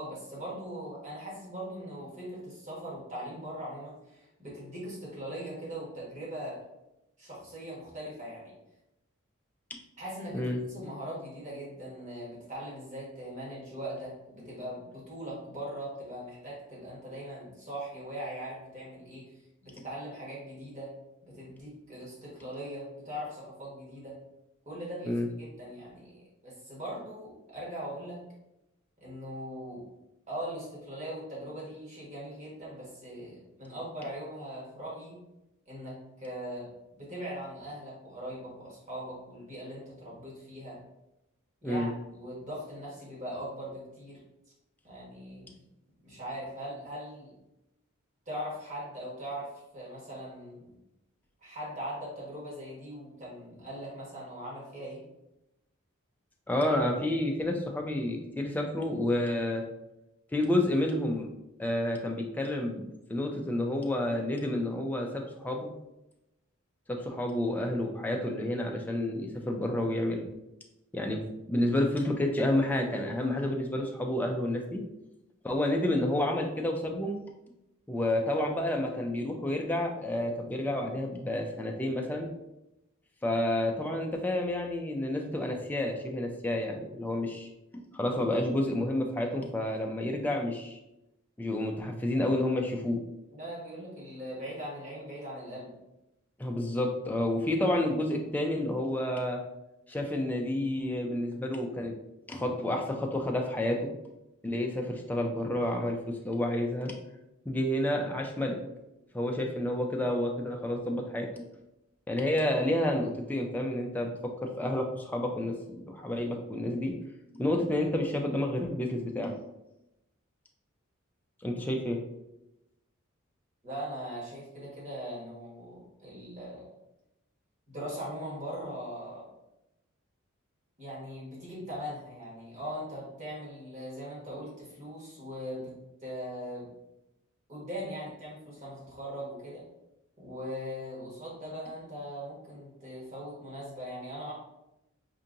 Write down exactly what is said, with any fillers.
بس برضو انا حاسس برضو انه فكره السفر والتعليم بره عموما بتديك استقلاليه كده وتجربه شخصيه مختلفه يعني. حاسس انك امم. بتكتسب مهارات جديده جدا، بتتعلم ازاي تمانج وقتك، بتبقى بطولك بره، بتبقى محتاج تبقى انت دايما صاحي واعي عارف بتعمل ايه، بتتعلم حاجات جديده، بتديك استقلاليه، بتعرف ثقافات جديده. كل ده بيفرق امم. جدا يعني. بس برضو ارجع واقول لك انه اه الاستقلالية والتجربة دي شيء جميل جدا، بس من اكبر عيوبها في رأيي انك آه، بتبعد عن اهلك وقرايبك واصحابك والبيئة اللي انت اتربيت فيها يعني. امم. والضغط النفسي بيبقى اكبر بكتير يعني. مش عارف هل هل تعرف حد او تعرف مثلا حد عدى بتجربة زي دي وكان قال لك مثلا هو عمل فيها ايه؟ اه، أنا في في ناس صحابي كتير سافروا، وفي جزء منهم آه كان بيتكلم في نقطة إن هو ندم إن هو ساب صحابه ساب صحابه وأهله وحياته اللي هنا علشان يسافر بره ويعمل. يعني بالنسبة له الفلوس ما كانتش أهم حاجة، كان أهم حاجة بالنسبة له صحابه وأهله والناس دي. فهو ندم إن هو عمل كده وسابهم. وطبعا بقى لما كان بيروح ويرجع آه كان بيرجع بعدها بسنتين مثلا. فطبعا انت فاهم يعني ان الناس بتبقى ناسياه، شبه ناسياه، يعني اللي هو مش خلاص ما بقاش جزء مهم في حياتهم، فلما يرجع مش مش بيبقوا متحفزين قوي ان هم يشوفوه. ده بيقول لك البعيد عن العين بعيد عن القلب. اه بالظبط. اه وفي طبعا الجزء التاني اللي هو شاف ان دي بالنسبه له كانت خطوه احسن خطوه خدها في حياته، اللي هي سافر اشتغل بره عمل الفلوس اللي هو عايزها، جه هنا عاش ملك. فهو شايف ان هو كده هو كده خلاص ظبط حياته. يعني هي ليها نقطتين، فاهم ان انت بتفكر في اهلك واصحابك والناس وحبايبك والناس دي، ونقطة ان انت مش شايف قدامك غير البيزنس بتاعك. انت شايف ايه؟ لا انا شايف كده كده انه الدراسة عموما بره يعني بتيجي بتمنها يعني. اه انت بتعمل زي ما انت قلت فلوس وبت قدام يعني بتعمل فلوس لما تتخرج وكده. وقصاد ده بقى انت ممكن تفوت مناسبة يعني. انا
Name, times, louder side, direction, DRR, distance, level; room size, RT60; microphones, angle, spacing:
voice 1, 0.0-6.6 7.2-8.5 10.0-19.3 19.6-20.9 21.2-24.2 24.6-28.2 29.0-29.8 30.3-35.2 35.7-36.7 37.0-40.8 41.6-44.2 44.8-45.6 46.0-47.3 48.2-50.7 51.4-55.1 93.3-95.7 123.6-126.7 127.7-129.3 130.8-136.7 137.5-139.6 140.2-144.3, equal, 35° right, -6 dB, 1.4 m, -40 dB
voice 2, 56.5-59.6 60.3-61.3 61.6-65.7 66.9-70.3 70.9-74.8 75.4-77.2 77.9-82.3 83.2-90.8 91.4-93.0 96.4-99.4 99.9-101.9 102.3-103.9 104.4-107.0 107.5-108.6 109.1-111.3 112.1-116.9 117.3-119.3 121.4-122.0, left 1 dB, 10° left, 1 dB, 0.3 m, -30 dB
4.4 x 2.8 x 2.5 m, 0.91 s
head